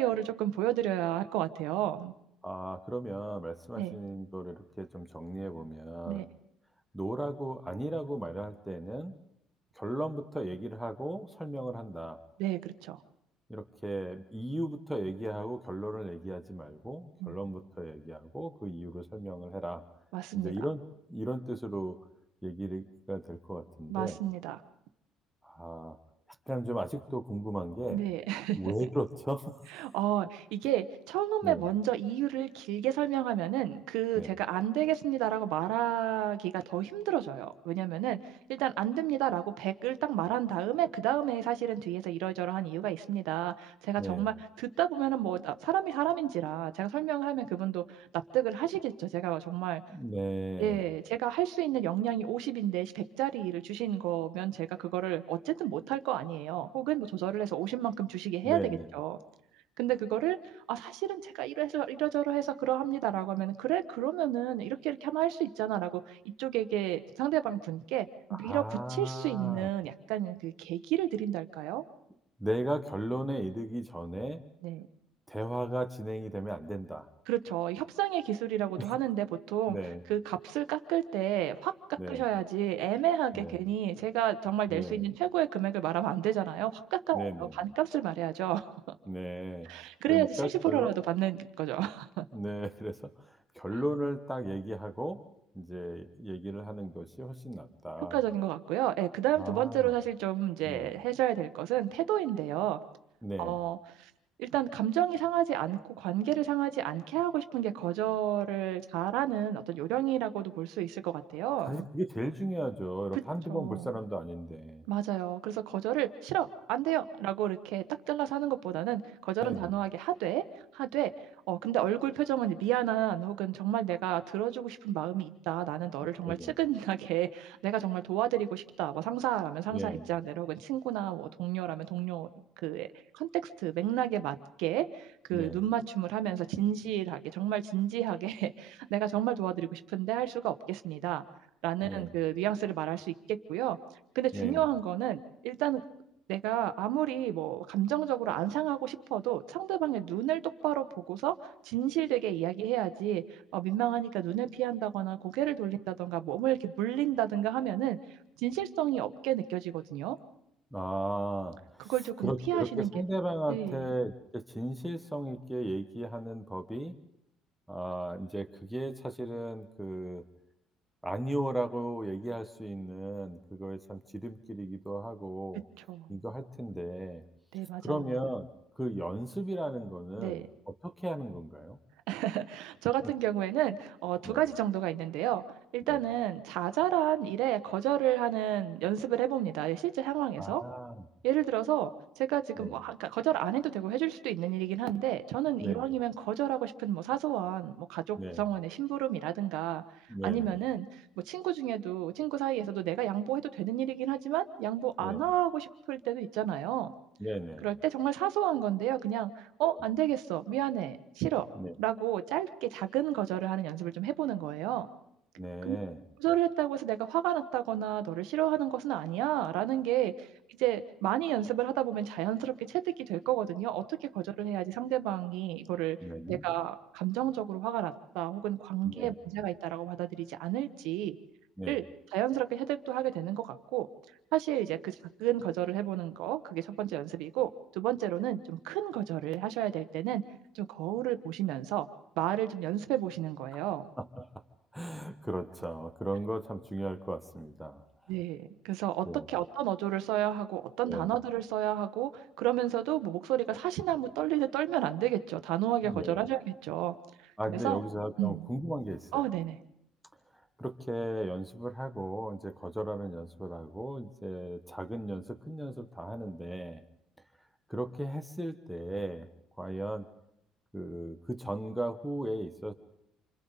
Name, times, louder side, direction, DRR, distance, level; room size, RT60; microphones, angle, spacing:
voice 1, 0.0-2.1 3.8-4.0 6.1-6.3 12.4-13.0 17.2-17.4 20.1-20.6 23.9-24.6 27.9-28.6 29.8-48.1 48.3-49.8 50.6-59.2 59.8-68.6 68.9-71.8 74.6-74.8 77.3-79.8 80.1-81.7 82.1-88.7 89.7-92.3 98.1-102.8 103.4-103.8 104.4-111.7 113.5-113.9 114.9-120.4 120.7-121.1 121.5-132.3 132.6-132.9 133.1-133.3 133.6-141.2 141.6-143.8 144.1-145.8 146.3-151.3 151.6-158.0 158.4-160.2 161.9-162.9 163.5-163.8 175.9-176.2 177.5-178.0 180.2-180.4 182.1-185.4 185.7-190.6 191.2-191.9 192.2-199.8 200.2-206.9 207.6-211.4 211.8-214.9 215.7-215.8 216.2-220.3 220.6-226.0 226.3-231.2 231.7-231.8 232.1-233.9 234.3-234.9 235.2-240.2 240.5-241.9 242.2-243.8 248.1-256.9 257.5-257.8 258.2-258.5 259.1-259.6, right 13 dB, 90° right, 10 dB, 1.1 m, -31 dB
voice 2, 2.4-6.3 6.9-9.1 9.7-12.2 13.5-19.8 20.3-20.8 21.1-22.0 22.4-24.2 25.4-26.0 26.5-28.0 28.5-29.6 31.4-31.7 34.1-34.3 44.0-44.3 49.9-50.8 58.4-58.9 68.3-69.7 72.4-74.4 75.3-77.1 78.8-78.9 79.7-80.0 82.0-82.3 83.3-83.6 84.7-85.0 87.1-87.6 89.1-89.7 90.1-90.9 92.3-95.2 95.5-98.2 99.3-99.9 100.7-100.9 103.2-103.6 111.6-114.8 119.4-119.7 126.2-126.5 129.7-130.1 135.3-135.6 141.8-142.1 144.3-144.7 160.7-161.9 162.2-166.9 167.7-170.2 171.0-175.6 176.1-177.2 177.8-178.5 178.8-180.5 180.8-181.8 184.2-184.5 185.9-186.0 190.4-191.0 192.6-192.8 195.6-195.9 198.2-198.4 200.1-200.6 205.0-205.2 207.2-207.7 209.6-209.8 211.6-211.7 215.4-216.0 220.2-220.3 226.0-226.4 228.8-229.2 231.6-231.8 243.5-243.6 244.0-244.3 244.7-247.8 249.1-249.3 250.8-251.1 255.8-256.2 257.4-259.3 260.6-266.8 267.7-269.3 269.6-270.0 270.7-272.7, right 1 dB, 5° right, 6 dB, 1.2 m, -36 dB
28.0 x 25.5 x 4.1 m, 0.76 s
cardioid pair, 135°, 0 cm